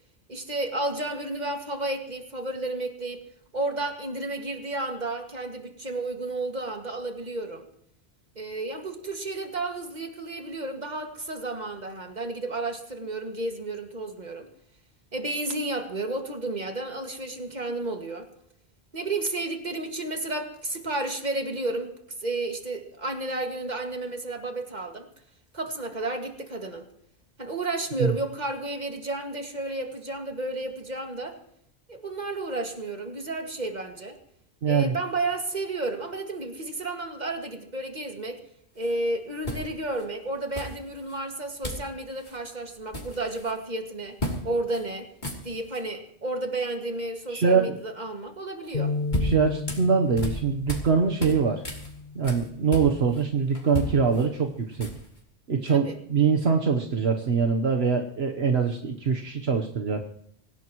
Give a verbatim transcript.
İşte alacağım ürünü ben fava ekleyip, favorilerime ekleyip, oradan indirime girdiği anda, kendi bütçeme uygun olduğu anda alabiliyorum. Ee, yani bu tür şeyleri daha hızlı yakalayabiliyorum. Daha kısa zamanda hem de. Hani gidip araştırmıyorum, gezmiyorum, tozmuyorum. E, benzin yakmıyorum. Oturduğum yerden alışveriş imkanım oluyor. Ne bileyim sevdiklerim için mesela sipariş verebiliyorum. E, işte anneler gününde anneme mesela babet aldım. Kapısına kadar gitti kadının. Hani uğraşmıyorum. Yok kargoya vereceğim de şöyle yapacağım da böyle yapacağım da. E, bunlarla uğraşmıyorum. Güzel bir şey bence. E, Yani Ben bayağı seviyorum. Ama dediğim gibi fiziksel anlamda da arada gidip böyle gezmek, e, ürünleri görmek, orada beğendiğim ürün varsa sosyal medyada karşılaştırmak. Burada acaba fiyatı ne, orada ne deyip hani orada beğendiğimi sosyal şey medyadan almak olabiliyor. şey açısından da iyi. Şimdi dükkanın şeyi var. Yani ne olursa olsun şimdi dükkanın kiraları çok yüksek. E çal- Tabii. bir insan çalıştıracaksın yanında veya e- en az işte iki üç kişi çalıştıracak.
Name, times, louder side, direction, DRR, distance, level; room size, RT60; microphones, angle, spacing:
voice 1, 0.3-3.2 3.5-7.7 8.4-14.5 15.1-18.3 18.9-21.9 22.2-25.1 25.5-26.9 27.4-31.4 31.9-34.2 34.7-38.4 38.8-44.2 44.4-45.1 45.4-48.9 55.7-56.0, right 2 dB, 40° right, 3 dB, 2.2 m, -32 dB
voice 2, 34.6-35.0 47.3-47.8 49.2-51.6 52.1-54.9 55.5-60.0, right 5 dB, 65° right, 3 dB, 1.3 m, -23 dB
sound 1, 38.8-38.9 39.4-40.0 40.5-41.2 41.6-41.9 42.2-42.4 42.7-43.6 44.2-44.4 44.7-44.8 45.1-45.8 48.7-50.9 51.2-53.2 53.5-55.2, left 1 dB, 40° left, 3.5 m, -34 dB
sound 2, 48.7-55.0, left 4 dB, 60° left, 1.2 m, -36 dB
25.5 x 17.0 x 3.1 m, 0.71 s
omnidirectional pair, 1.1 m